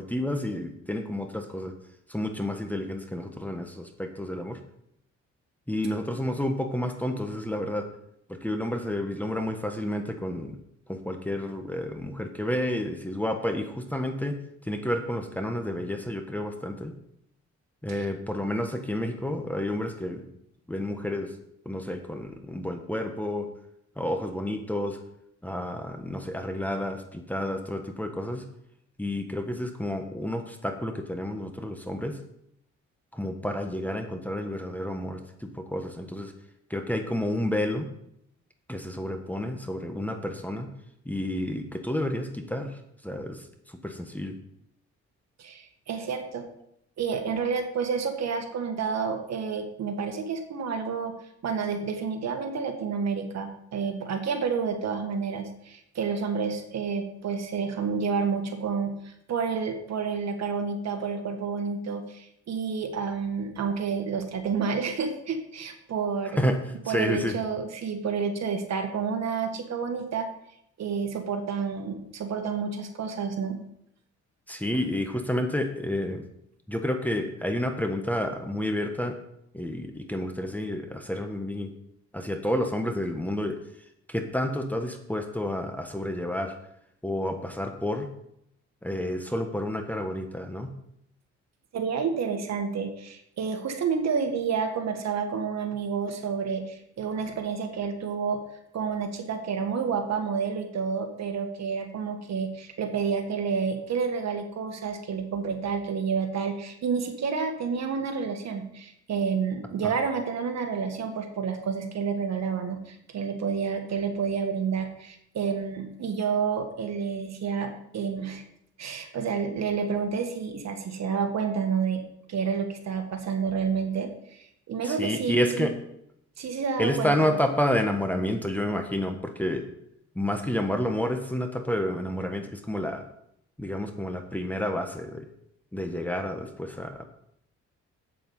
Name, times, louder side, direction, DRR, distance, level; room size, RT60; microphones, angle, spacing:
voice 1, 0.0-1.7 2.1-4.6 5.7-7.9 8.3-10.6 10.9-14.4 14.7-16.9 17.8-20.3 20.7-21.3 21.6-23.5 24.0-25.0 25.4-28.4 29.0-32.1 33.1-36.3 36.7-37.9 38.7-40.7 41.0-42.7 43.0-43.4 43.8-44.4 66.4-66.6 66.9-67.4 74.5-76.2 76.7-79.1 79.5-81.7 82.1-83.6 84.1-86.5 87.0-88.1 88.8-90.7 109.8-109.9 124.9-125.7 126.8-129.6 130.1-133.0 133.6-135.3 135.7-137.0, left 1 dB, 5° left, 5 dB, 1.3 m, -30 dB
voice 2, 45.4-46.5 47.0-51.2 51.4-66.5 66.9-70.3 70.8-73.6 91.7-98.4 98.7-118.4 118.8-122.0 122.3-125.7 126.4-127.3, right 6 dB, 60° right, 6 dB, 1.5 m, -29 dB
8.0 x 7.6 x 5.5 m, 0.76 s
cardioid pair, 90°, 30 cm